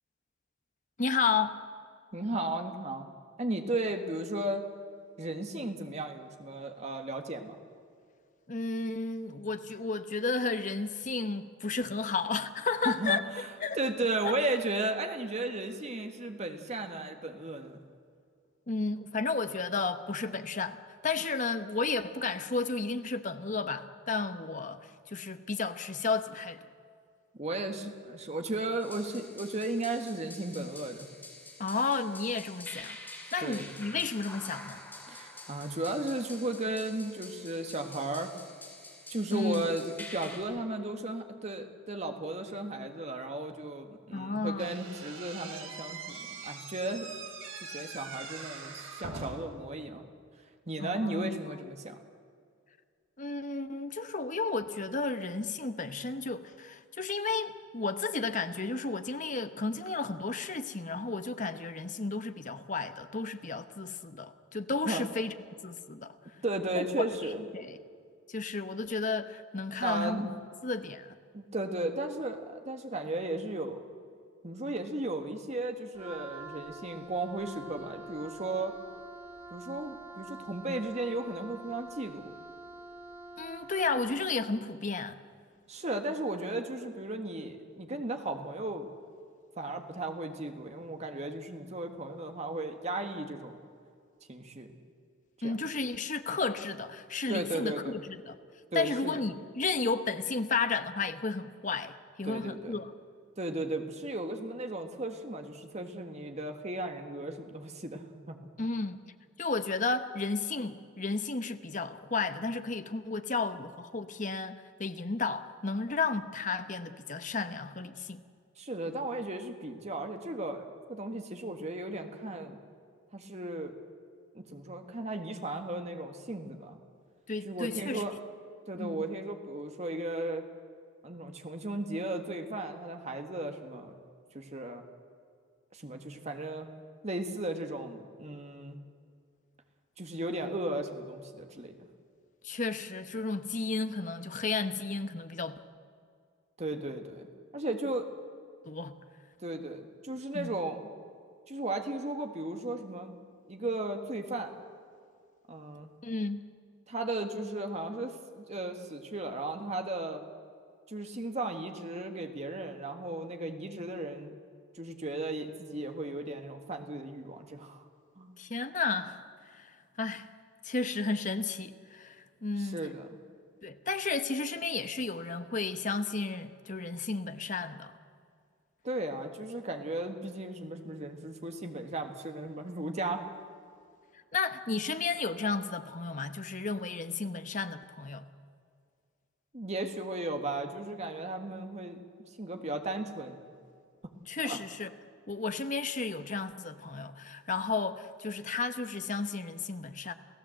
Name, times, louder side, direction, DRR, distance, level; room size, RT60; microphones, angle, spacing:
voice 1, 1.0-1.6 8.5-13.2 13.6-13.8 14.2-14.3 18.7-26.6 31.6-33.0 33.3-34.8 39.3-39.7 44.1-44.8 50.8-51.4 53.2-65.3 65.6-66.3 66.7-66.8 67.5-67.8 68.3-70.3 70.6-71.1 83.4-85.2 95.4-98.3 98.7-101.9 102.2-102.9 108.6-109.0 109.4-118.2 127.3-128.1 128.8-129.0 142.4-145.6 148.6-148.9 150.3-150.5 156.0-156.4 168.4-169.2 169.5-170.3 170.6-172.9 173.6-177.9 184.3-188.3 194.3-194.9 195.3-200.1, left 4 dB, 35° left, 10 dB, 0.9 m, -33 dB
voice 2, 2.1-3.1 3.4-4.6 5.2-7.6 12.8-13.5 13.7-17.8 27.4-31.1 33.4-33.7 35.1-38.3 39.1-47.2 47.6-50.0 50.7-52.0 64.9-65.0 66.4-67.5 69.8-70.3 71.3-73.8 74.4-78.7 79.5-82.3 85.7-88.9 89.6-93.6 94.3-94.8 95.4-95.6 97.3-97.9 98.7-99.1 102.2-102.8 103.4-108.4 118.6-122.6 123.1-123.7 124.3-126.8 127.4-128.1 128.7-130.4 131.0-134.0 134.3-134.8 135.7-136.7 137.0-138.8 140.0-141.8 146.6-147.3 147.5-148.1 149.4-150.8 151.5-153.2 153.5-154.5 155.5-155.9 156.9-160.2 160.9-164.3 164.7-167.8 168.2-168.4 172.6-173.1 178.8-183.3 189.5-192.0 192.4-193.4 194.4-194.6, right 2 dB, 30° right, 6 dB, 1.6 m, -35 dB
sound 1, 28.8-40.4, left 2 dB, 10° left, 2.8 m, -47 dB
Slam / Squeak, 44.6-49.6, right 4 dB, 70° right, 4.0 m, -43 dB
Wind instrument woodwind instrument, 75.9-84.1, right 2 dB, 10° right, 1.5 m, -47 dB
28.5 x 16.0 x 7.8 m, 2.2 s
head